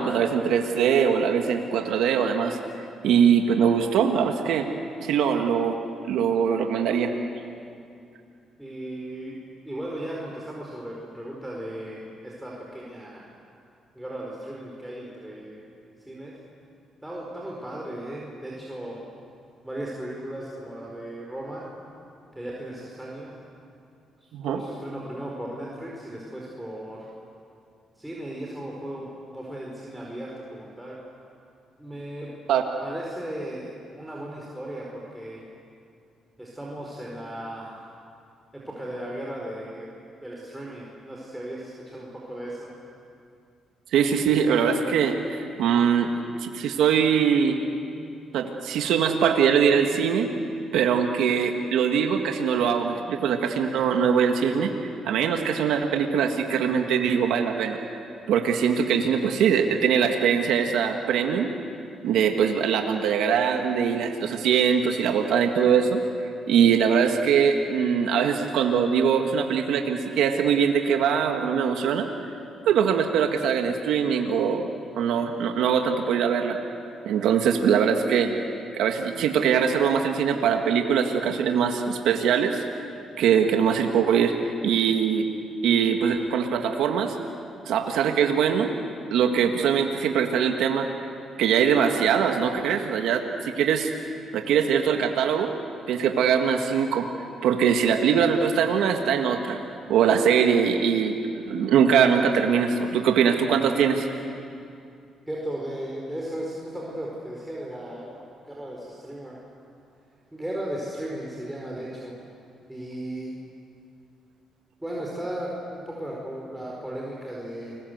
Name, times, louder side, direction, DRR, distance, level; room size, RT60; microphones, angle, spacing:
voice 1, 0.0-2.6 3.0-4.7 5.0-5.8 6.0-7.1 24.3-24.6 32.5-32.6 43.9-46.1 46.4-47.6 48.3-50.3 50.7-57.8 58.3-61.5 62.0-66.0 66.5-72.1 72.6-74.7 74.9-76.6 77.0-78.3 78.7-82.6 83.2-84.3 84.6-85.3 85.6-87.1 87.6-88.7 89.1-90.9 91.4-93.9 94.3-95.5 95.9-97.1 97.4-99.6 99.9-104.1, right 7 dB, 85° right, 4 dB, 1.8 m, -22 dB
voice 2, 8.6-13.2 13.9-15.6 16.0-16.3 17.0-19.0 19.6-21.7 22.3-23.3 24.4-27.1 28.0-31.0 31.8-32.3 32.8-33.7 33.9-35.4 36.4-37.8 38.5-39.9 40.2-42.7 105.3-108.1 108.5-109.4 110.3-112.1 112.7-113.3 114.8-117.8, right 1 dB, 5° right, -3 dB, 4.8 m, -36 dB
29.5 x 21.0 x 8.1 m, 2.5 s
cardioid pair, 90°, 0 cm